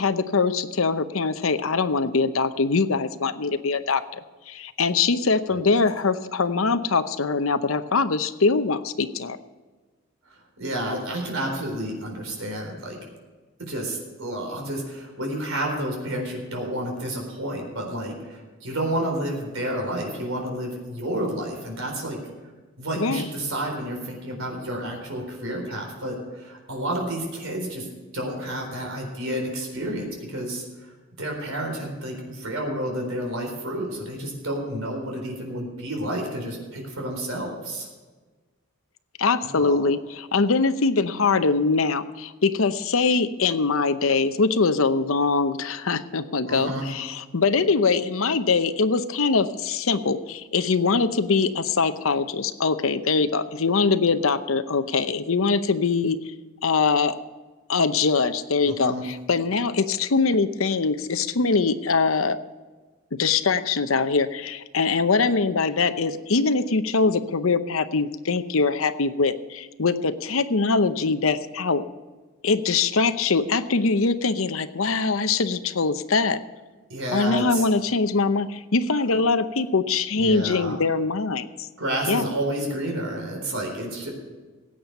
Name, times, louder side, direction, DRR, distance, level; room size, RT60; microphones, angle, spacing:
voice 1, 0.0-4.0 4.5-9.4 23.0-23.3 39.2-56.2 56.6-57.2 57.7-62.4 63.2-71.8 72.4-76.4 77.1-81.7 82.1-82.3, left 4 dB, 75° left, 11 dB, 0.8 m, -23 dB
voice 2, 10.3-13.0 13.6-22.2 22.8-27.9 28.1-30.6 31.2-37.9 39.4-39.8 46.5-46.9 58.7-59.0 76.9-77.7 79.1-79.2 80.1-80.8 81.8-84.1, right 1 dB, 75° right, 1 dB, 4.2 m, -30 dB
16.5 x 8.8 x 5.5 m, 1.3 s
head